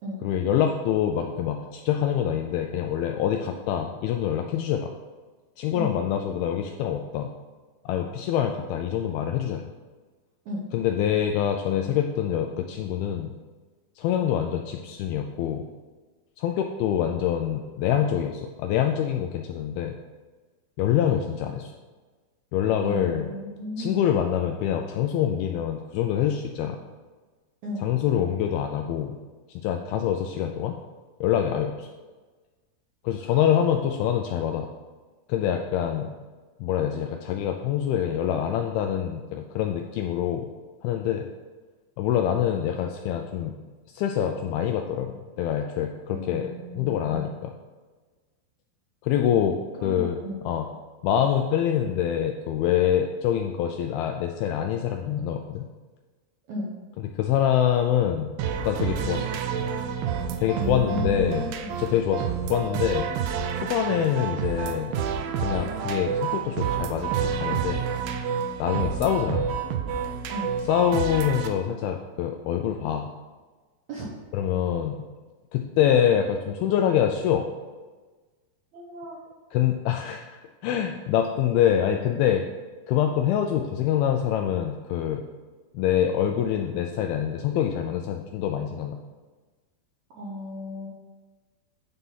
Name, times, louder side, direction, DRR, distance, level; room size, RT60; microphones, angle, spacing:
voice 1, 0.2-4.9 5.6-7.3 7.9-9.6 10.7-13.3 14.0-15.7 16.4-20.0 20.8-21.7 22.5-23.3 23.8-26.8 27.8-29.2 29.6-30.8 31.2-31.9 33.0-34.7 35.3-36.1 36.6-40.5 40.8-41.3 42.0-43.6 43.9-45.1 45.4-47.5 49.0-50.2 50.5-50.7 51.0-55.7 57.2-58.3 58.7-59.3 60.4-61.5 61.8-63.1 63.5-64.9 65.4-67.8 68.6-69.5 70.7-73.1 74.3-75.0 75.5-77.5 79.5-80.2 80.6-82.4 82.9-85.2 85.7-89.0, left 9 dB, 85° left, 4 dB, 2.2 m, -25 dB
voice 2, 22.8-24.1 27.6-27.9 33.2-33.6 46.1-47.3 49.8-50.4 56.5-56.7 60.5-61.8 70.3-70.5 73.9-74.1 78.7-79.2 90.1-90.9, left 1 dB, 65° right, -5 dB, 1.8 m, -35 dB
sound 1, 58.4-71.5, right 7 dB, 85° right, 2.0 m, -29 dB
9.6 x 4.0 x 5.5 m, 1.3 s
omnidirectional pair, 4.8 m